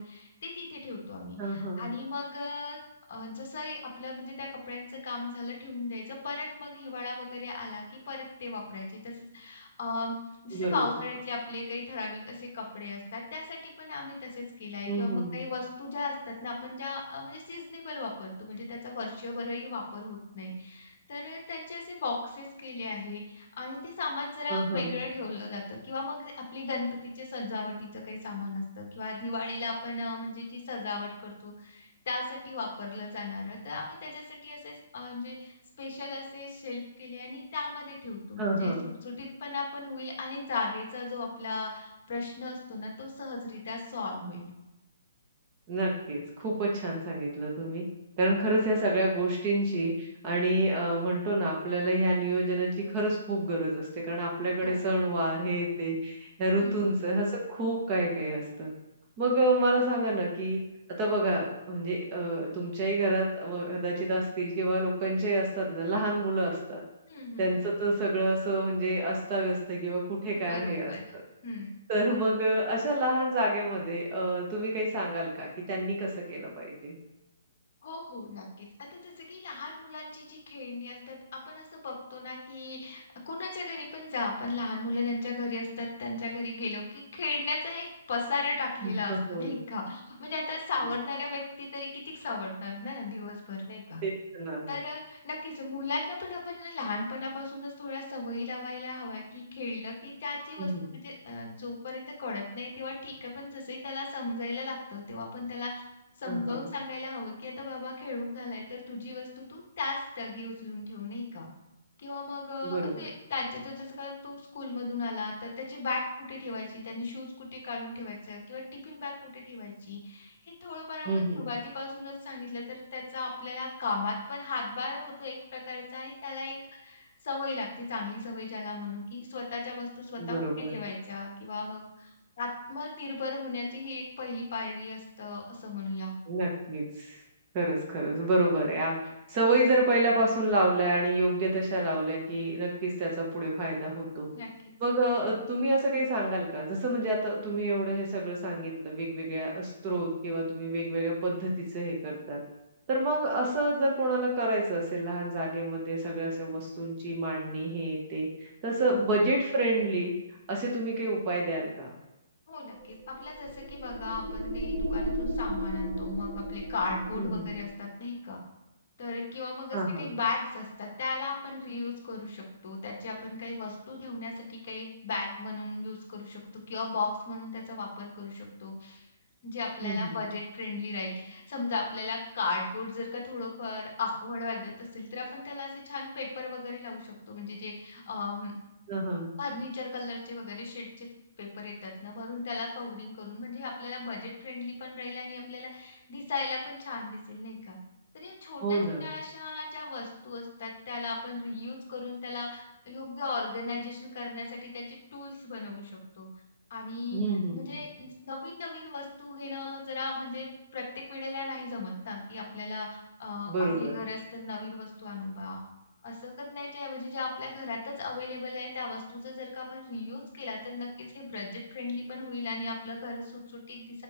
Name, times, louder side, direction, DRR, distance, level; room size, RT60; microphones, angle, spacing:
voice 1, 0.0-2.8 3.1-10.2 10.4-38.7 39.0-44.5 54.6-55.1 56.6-56.8 67.1-67.5 70.5-71.1 71.4-71.7 77.8-94.0 94.7-105.8 106.2-111.5 112.0-132.1 132.4-136.1 144.3-144.5 158.9-159.0 162.5-168.4 169.0-179.0 179.4-188.5 189.4-191.1 191.4-197.8 198.1-205.9 206.2-206.3 206.7-207.2 207.5-215.6 216.0-224.0, left 3 dB, 45° left, 0 dB, 1.6 m, -36 dB
voice 2, 1.4-1.9 10.5-10.8 14.9-15.4 24.5-24.9 38.4-38.9 45.7-47.8 48.2-58.7 59.2-60.6 61.0-66.8 67.4-71.2 71.9-77.0 88.8-89.5 94.0-94.7 100.6-100.9 106.2-106.7 112.6-113.1 121.0-121.5 130.2-130.8 136.3-137.2 137.5-139.0 139.3-144.3 144.8-152.4 152.9-160.1 160.5-161.9 167.1-167.5 169.7-170.1 179.8-180.2 188.9-189.3 198.6-199.1 207.1-207.8 213.5-213.9, right 1 dB, 25° right, -1 dB, 1.2 m, -29 dB
sound 1, 162.8-167.8, equal, 50° right, 1.6 m, -34 dB
7.7 x 3.2 x 4.3 m, 0.99 s
hypercardioid pair, 170°, 0 cm